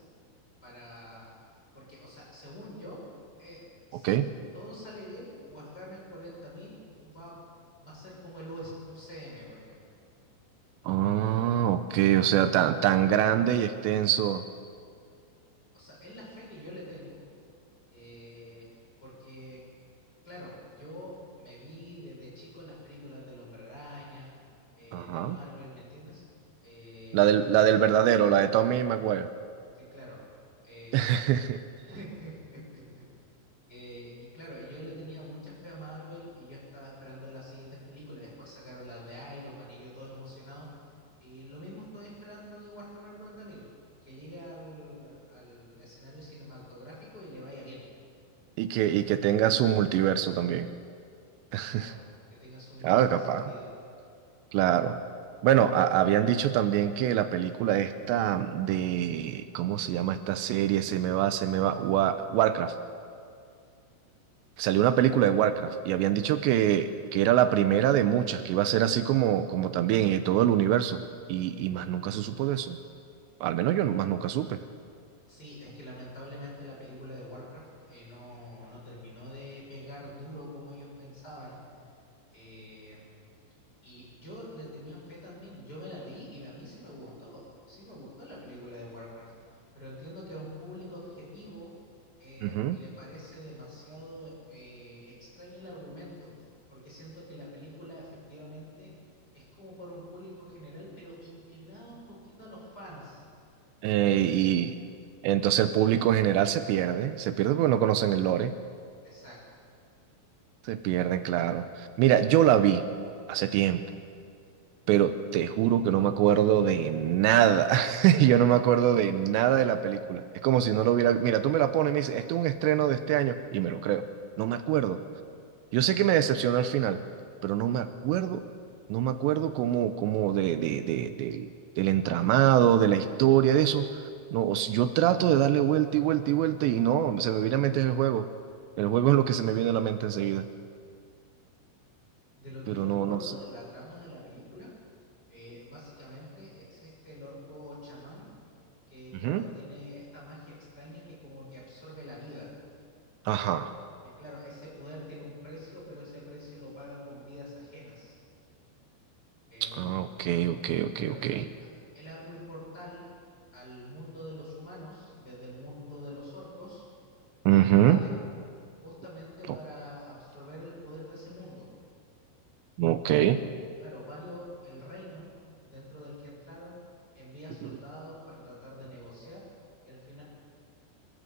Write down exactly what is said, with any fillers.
para, porque, o sea, según yo, eh, Ok. si todo sale bien, Warhammer cuarenta mil va, va a ser como el U C M, por ejemplo. Ah, ok, o sea, tan, tan grande y extenso. O sea, es la fe que yo le tengo. Eh, porque, claro, yo me vi desde chico las películas del Hombre Araña, eh, de Ajá. Marvel, ¿me entiendes? La Eh, del, la del verdadero, la de Tommy Maguire. sí, claro. eh, eh, y claro, yo le tenía mucha fe a Marvel y yo estaba esperando las siguientes películas. Después sacaron las de Iron Man y yo todo emocionado. Y lo mismo estoy esperando de Warhammer cuarenta mil, que llegue al, al escenario cinematográfico y le vaya bien. Y que, y que tenga su multiverso también. Claro, que tenga su Ah, universo capaz. extendido. Claro. Bueno, a- habían dicho también que la película esta de, ¿cómo se llama esta serie? Se me va, se me va, Wa- Warcraft. Salió una película de Warcraft y habían dicho que, que era la primera de muchas, que iba a ser así como, como también y todo el universo. Y, y más nunca se supo de eso. Al menos yo no- más nunca supe. Sí, es que lamentablemente la película de Warcraft eh, no, no terminó de pegar duro como ellos pensaban. eh, y yo le tenía fe también. Yo me la vi y a mí sí me gustó. Sí me gustó la película de Warcraft. Pero entiendo que a un público objetivo eh, Ujú. le parece demasiado eh, extraño el argumento. Porque siento que la película efectivamente es como para un público general, pero inclinado un poquito a los fans. Eh, Eh, y entonces el público en general se pierde, se pierde porque no conocen el lore. exacto. Se pierden, claro. Mira, yo la vi hace tiempo, pero te juro que no me acuerdo de nada. Yo no me acuerdo de nada de la película. Es como si no lo hubiera... Mira, tú me la pones y me dices, esto es un estreno de este año, y me lo creo. No me acuerdo. Yo sé que me decepcionó al final, pero no me acuerdo, no me acuerdo cómo, cómo de, de- de- de- del entramado, de la historia, de eso. No, o sea, yo trato de darle vuelta y vuelta y vuelta y no, se me viene a la mente el juego. El juego es lo que se me viene a la mente enseguida, De lo que pero yo no, no recuerdo sé. de la trama de la película, eh, básicamente es este orco chamán que, Ujú. claro, tiene esta magia extraña que como que absorbe la vida. Ajá. Y claro, ese poder tiene un precio, pero ese precio lo paga con vidas ajenas. Ah, Em, ok, ok, ok, claro, ok. y él, él abre un portal al mundo de los humanos desde el mundo de los orcos con un Ujú. padre, justamente para absorber el poder de ese mundo. Ok. Y claro, varios, el reino dentro del que entraron envía soldados para tratar de negociar y al final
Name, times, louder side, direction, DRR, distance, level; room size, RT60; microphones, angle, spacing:
voice 1, 0.6-1.4 1.7-3.0 3.4-3.6 3.9-7.4 7.8-9.8 15.7-17.2 17.9-18.7 19.0-19.6 20.2-24.3 24.7-26.2 26.6-27.9 29.7-30.2 30.6-31.1 31.9-33.1 33.7-40.7 41.2-43.6 44.0-47.8 51.6-52.0 52.3-53.7 75.3-81.6 82.3-83.2 83.8-91.7 92.2-96.3 96.7-98.9 99.3-103.2 103.8-104.5 109.0-109.4 142.4-144.7 145.3-148.3 148.9-152.5 154.0-158.2 159.5-160.2 161.0-161.5 161.9-163.0 163.5-166.9 167.5-168.1 168.8-171.7 173.8-175.3 175.6-176.8 177.1-179.4 179.8-180.2, equal, 20° left, -5 dB, 7.5 m, -45 dB
voice 2, 10.8-14.4 24.9-25.4 27.1-29.3 30.9-31.6 48.6-50.7 51.5-51.9 52.8-53.5 54.5-55.0 55.4-62.7 64.6-71.0 71.3-72.8 73.4-74.6 92.4-92.8 103.8-104.8 105.2-108.5 110.6-112.9 113.3-113.8 114.9-124.0 124.4-125.0 125.7-127.0 127.4-128.4 128.9-131.5 131.8-138.3 138.8-140.5 142.7-143.3 149.2-149.5 153.3-153.7 159.6-161.5 167.5-168.0 169.5-169.6 172.8-173.4 177.6-177.7, right 11 dB, 85° right, 10 dB, 2.5 m, -24 dB
27.5 x 13.5 x 8.0 m, 2.3 s
omnidirectional pair, 5.9 m